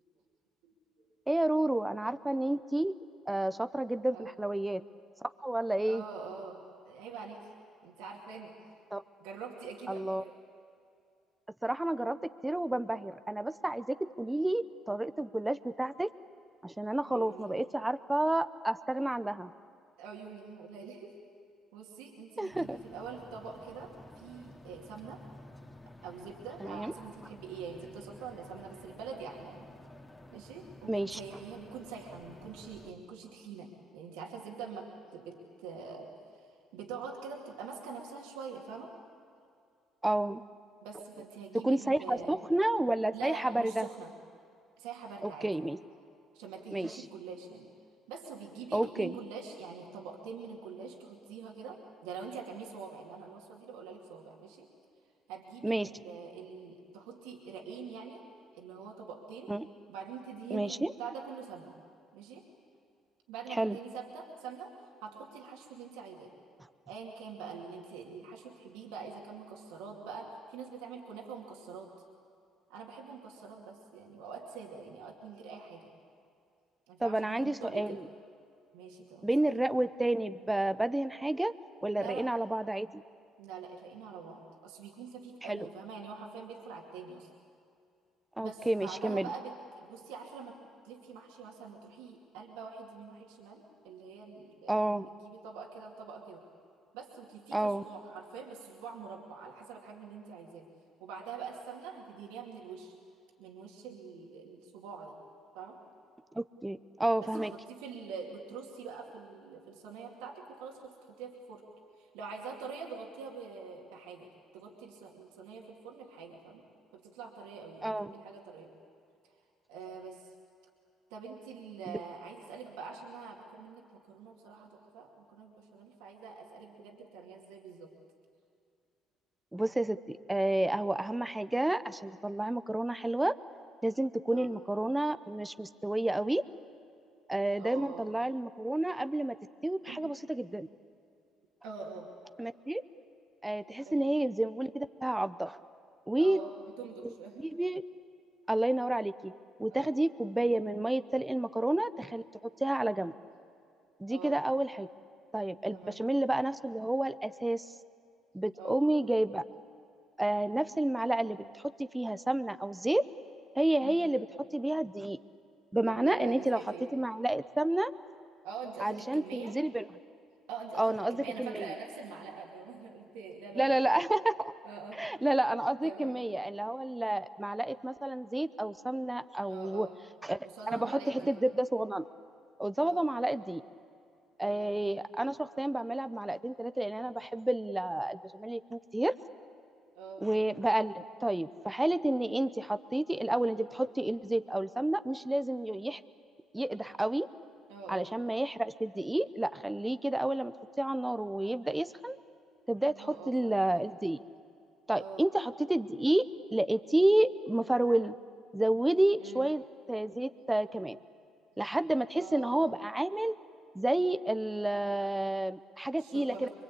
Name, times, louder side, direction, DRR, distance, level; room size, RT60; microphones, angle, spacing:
voice 1, 1.3-2.9 3.3-4.8 5.4-6.0 8.9-9.0 9.9-10.2 11.6-12.2 12.4-16.1 16.6-19.5 22.4-22.8 26.6-26.9 30.9-31.2 40.0-40.4 41.6-43.9 45.2-45.8 46.7-47.0 48.7-49.1 55.6-55.9 59.5-59.7 60.5-60.9 63.5-63.8 77.0-78.0 79.2-81.5 81.8-83.0 85.5-85.7 88.4-89.3 94.7-95.1 97.5-97.8 106.3-107.5 117.8-118.1 121.9-122.0 129.5-130.0 130.3-133.3 133.8-136.4 137.3-139.4 139.6-140.7 142.4-142.8 143.4-145.6 146.1-146.4 147.4-147.8 148.5-149.3 149.6-152.2 152.6-153.1 154.0-154.9 155.3-157.7 158.3-159.4 160.2-163.0 163.5-164.3 164.5-165.2 165.7-166.6 166.9-167.9 168.8-169.9 170.8-171.7 173.6-174.5 174.9-179.9 180.2-182.1 182.6-183.6 184.4-189.2 190.2-196.0 196.5-197.3 197.9-200.5 200.8-202.2 202.7-204.2 204.9-208.1 208.5-209.6 209.9-211.0 211.6-213.3 213.7-216.5, right 1 dB, 10° right, 11 dB, 0.8 m, -30 dB
voice 2, 5.8-7.5 7.8-8.5 9.2-10.4 17.1-17.5 20.0-21.1 21.7-25.2 26.0-29.7 30.3-38.9 40.8-42.4 43.1-44.1 44.8-45.5 46.3-47.7 48.1-54.7 55.3-58.3 58.5-59.5 59.9-61.8 62.1-62.5 63.3-66.3 66.9-71.9 72.7-75.9 76.9-78.0 78.7-79.5 81.9-82.3 83.4-87.3 88.4-94.8 95.2-96.4 96.9-100.7 101.0-102.9 103.4-105.2 105.5-105.8 107.2-111.7 112.0-116.6 116.9-118.7 119.3-119.4 119.7-120.3 121.1-127.9 134.3-134.5 137.6-138.1 139.9-140.1 141.6-142.1 143.8-144.1 146.2-147.5 149.7-149.9 154.1-154.4 155.7-156.0 158.5-158.8 163.8-164.2 165.9-166.9 168.4-169.6 170.5-174.0 174.6-175.0 175.8-176.2 179.5-180.0 180.4-181.3 182.8-183.1 184.4-184.8 189.9-190.3 197.7-198.1 203.0-203.7 205.0-205.2 209.2-209.5 212.1-212.7 215.9-216.5, right 5 dB, 85° right, 0 dB, 2.5 m, -45 dB
sound 1, 22.5-32.9, left 1 dB, 15° left, 2.4 m, -53 dB
24.0 x 23.5 x 8.6 m, 2.4 s
supercardioid pair, 70°, 0 cm